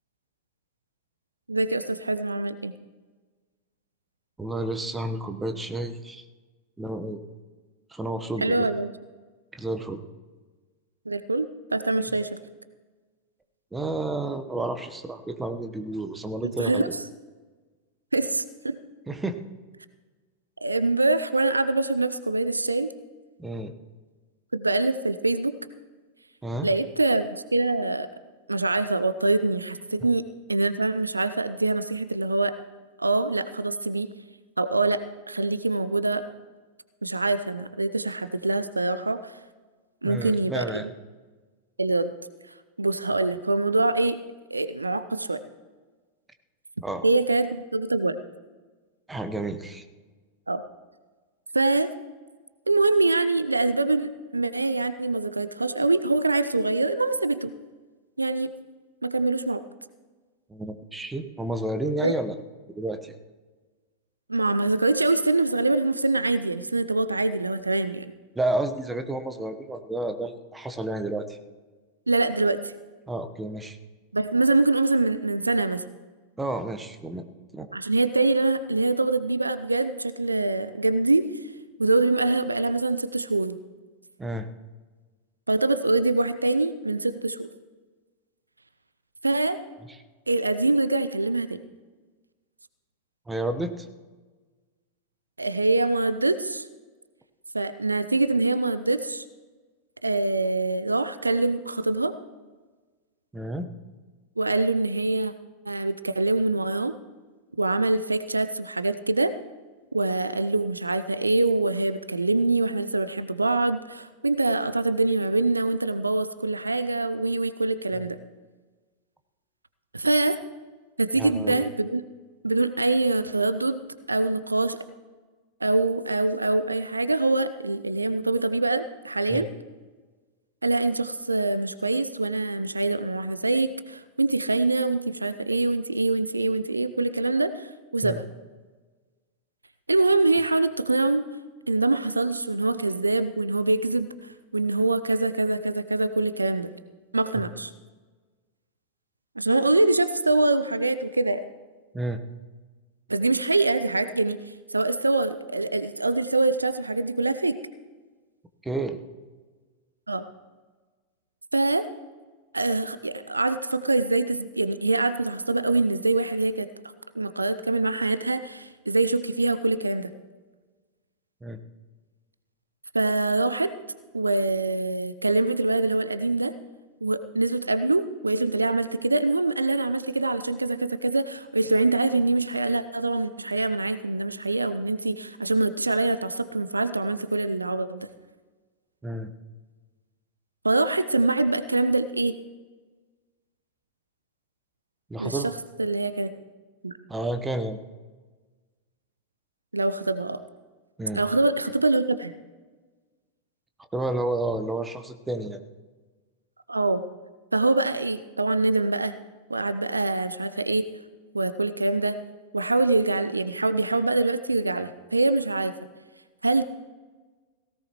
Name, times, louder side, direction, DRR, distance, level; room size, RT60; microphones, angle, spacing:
voice 1, 1.5-2.7 8.4-8.9 11.1-12.4 16.4-16.9 18.1-18.8 20.6-22.9 24.5-25.6 26.6-28.1 28.5-32.5 33.0-34.1 34.6-36.2 37.0-39.4 40.0-40.9 41.8-42.1 42.8-44.2 44.5-45.4 47.0-48.2 50.5-50.6 51.5-51.9 52.7-57.5 58.2-58.5 59.0-59.6 62.0-62.2 64.3-68.1 72.1-72.7 74.1-75.8 77.7-81.4 81.8-83.6 85.5-87.5 89.2-89.6 90.3-91.6 95.4-96.6 97.5-99.2 100.0-102.1 104.4-105.3 105.7-107.0 107.6-109.3 109.9-118.2 119.9-120.4 121.0-122.0 122.4-123.8 124.1-124.8 125.6-129.5 130.6-137.7 137.9-138.2 139.9-141.3 141.7-146.7 147.1-147.7 149.4-151.4 153.1-154.4 154.7-157.6 160.1-160.2 161.5-161.9 162.5-166.7 167.1-170.1 172.9-173.7 174.1-176.5 177.0-188.1 190.6-192.4 195.2-195.4 195.8-196.3 196.8-196.9 199.7-200.4 201.1-202.3 206.7-207.0 207.5-209.1 209.5-210.9 211.3-212.2 212.5-215.7 216.4-216.6, right 2 dB, 80° right, 13 dB, 0.5 m, -24 dB
voice 2, 4.4-6.2 6.8-7.2 7.9-8.7 9.5-10.0 13.7-16.9 19.1-19.4 23.4-23.7 26.4-26.7 40.0-40.9 46.8-47.0 49.1-49.8 60.5-62.3 62.7-63.2 68.3-71.4 73.1-73.8 76.4-77.2 77.5-77.7 84.2-84.5 93.3-93.9 103.3-103.7 117.9-118.1 121.2-121.7 129.3-129.5 138.0-138.2 147.3-147.5 151.9-152.2 158.6-159.0 171.4-171.6 189.0-189.3 195.1-195.5 197.1-197.8 201.0-201.2 203.9-205.6, right 2 dB, 10° right, 8 dB, 1.0 m, -31 dB
17.5 x 16.5 x 3.0 m, 1.3 s
figure-of-eight pair, 90°, 0 cm